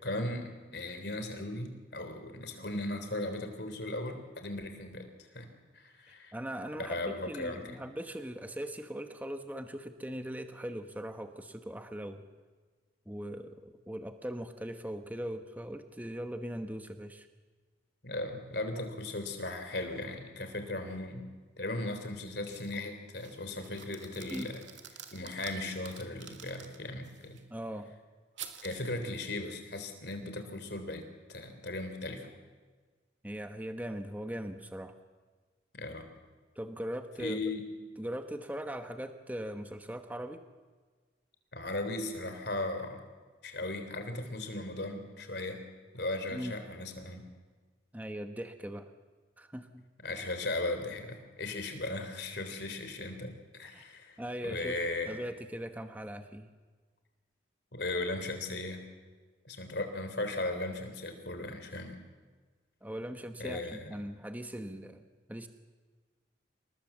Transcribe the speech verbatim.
كمان آه، في ناس قالوا لي او نصحوا ان انا اتفرج على بيتر كول سول الاول بعدين بريكنج باد. انا انا ما حبيتش بفكر اعمل ال- ما كده. حبيتش الاساسي، فقلت خلاص بقى نشوف التاني ده، لقيته حلو بصراحة وقصته احلى و... و... والابطال مختلفة وكده، فقلت يلا بينا ندوس يا باشا. آه، لا بيتر كول سول الصراحه حلو يعني كفكره عموما. تقريبا من اكتر المسلسلات اللي نجحت توصل فكره ال- المحامي الشاطر اللي بيعرف يعمل كده. اه. هي فكره كليشيه بس حاسس ان بيتر كول سول بقت آه، طريقه مختلفه. هي هي جامد، هو جامد بصراحة. آه، طب جربت في جربت تتفرج على حاجات مسلسلات عربي؟ عربي الصراحة مش قوي. عارف انت في موسم رمضان شوية اللي هو أشغال امم. شقة مثلا. ايوه الضحك بقى. أشغال شقة بقى بضحك إيش إيش بقى شوف إيش إيش أنت و... ايوه شفت، تابعت كده كام حلقة فيه. و... ولام شمسية. بس ما اتفرج- ما اتفرجش على لام شمسية كله يعني مش فاهم. او لام شمسية عشان كان آه، حديث ال حديث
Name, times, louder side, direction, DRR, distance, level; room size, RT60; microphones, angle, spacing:
voice 1, 0.0-5.1 5.3-5.5 5.7-6.3 6.9-7.8 18.0-21.2 21.6-24.6 25.1-27.4 28.6-32.3 35.7-36.0 37.2-37.6 41.5-43.0 43.4-45.6 45.9-47.2 50.0-54.2 54.4-55.1 57.7-58.8 59.4-62.0 63.4-63.9, left 2 dB, 60° left, 7 dB, 3.5 m, -37 dB
voice 2, 6.3-12.2 13.1-17.3 18.7-18.8 24.3-24.5 27.5-27.9 33.2-34.9 36.6-37.4 38.0-40.5 46.3-46.5 47.9-48.9 49.4-49.8 53.7-53.9 54.2-54.8 55.1-56.5 62.8-65.5, equal, 10° right, 7 dB, 1.0 m, -40 dB
sound 1, 22.5-22.8 23.2-27.4 28.4-29.0, right 9 dB, 80° right, 2.4 m, -49 dB
27.5 x 19.5 x 7.4 m, 1.4 s
head